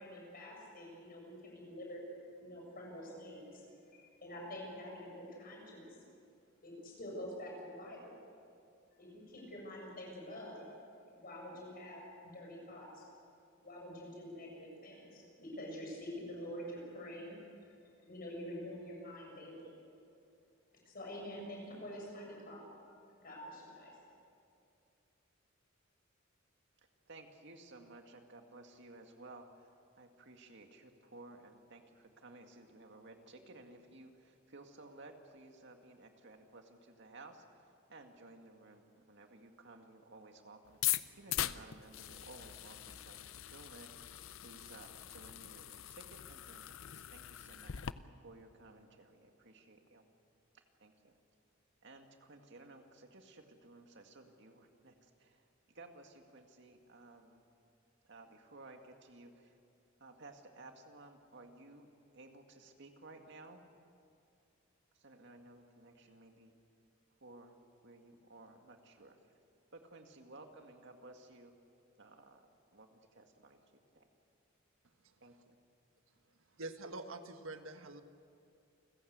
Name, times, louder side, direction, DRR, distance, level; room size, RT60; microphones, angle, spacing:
voice 1, 0.0-2.0 2.4-3.6 4.2-5.9 6.6-8.2 9.0-10.6 11.2-13.1 13.6-17.4 18.1-19.7 20.9-24.0, equal, 45° left, -1 dB, 6.9 m, -47 dB
voice 2, 27.1-29.7 30.0-37.4 37.9-43.9 44.4-50.1 50.5-51.1 51.8-57.4 58.0-59.5 60.0-63.6 65.0-66.5 67.2-67.5 67.8-69.2 69.7-71.5 72.0-74.1 75.2-75.6, right 2 dB, 60° right, 4 dB, 2.1 m, -56 dB
sound 1, 40.7-47.9, left 13 dB, 75° left, 0.6 m, -41 dB
voice 3, 76.5-78.0, right 2 dB, 75° right, 7 dB, 1.5 m, -46 dB
29.5 x 15.0 x 8.2 m, 2.5 s
head